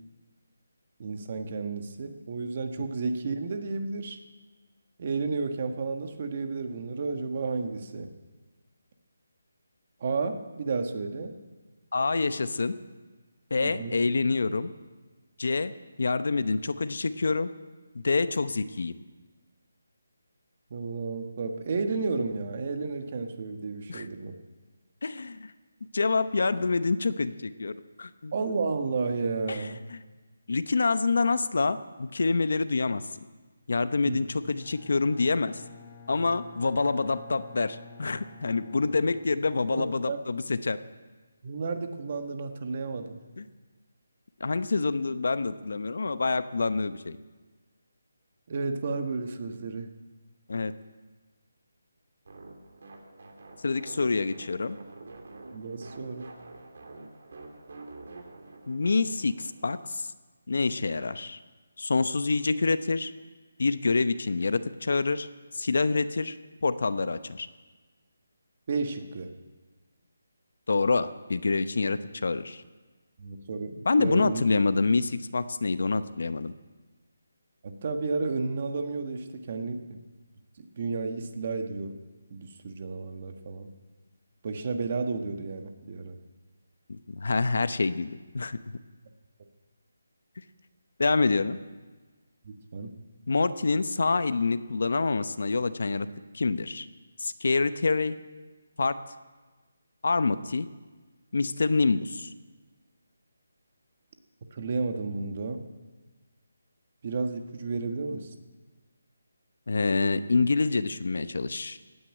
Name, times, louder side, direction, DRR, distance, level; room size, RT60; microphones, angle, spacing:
voice 1, 1.0-4.2 5.0-8.1 10.0-11.3 13.6-14.0 20.7-24.3 28.3-29.8 34.0-34.2 39.7-40.2 41.4-43.2 48.5-49.9 55.5-56.3 68.7-69.3 73.2-74.4 77.6-79.8 80.6-81.9 82.3-83.7 84.4-86.2 92.4-92.9 104.5-105.6 107.0-108.3, right 4 dB, 35° right, 7 dB, 1.3 m, -32 dB
voice 2, 11.9-12.7 13.5-14.7 15.4-15.7 16.0-17.5 17.9-18.9 23.9-24.1 25.0-25.5 25.9-28.3 29.5-29.6 29.9-30.0 30.5-33.0 33.7-35.6 36.1-40.8 43.4-43.5 44.4-47.2 50.5-50.7 53.6-54.8 58.7-60.1 60.5-61.4 61.8-63.1 63.6-65.3 65.5-66.4 66.6-67.5 70.7-72.6 73.9-76.5 86.9-88.6 91.0-91.6 93.3-96.1 96.3-96.9 97.2-98.2 98.8-98.9 100.0-100.7 101.3-102.3 109.7-111.8, left 3 dB, 60° left, 13 dB, 0.8 m, -26 dB
Bowed string instrument, 34.5-40.0, left 5 dB, 15° left, 1.0 m, -51 dB
sound 1, 52.3-59.7, right 2 dB, 55° right, 2.8 m, -47 dB
16.5 x 9.6 x 8.9 m, 1.3 s
hypercardioid pair, 175°, 0 cm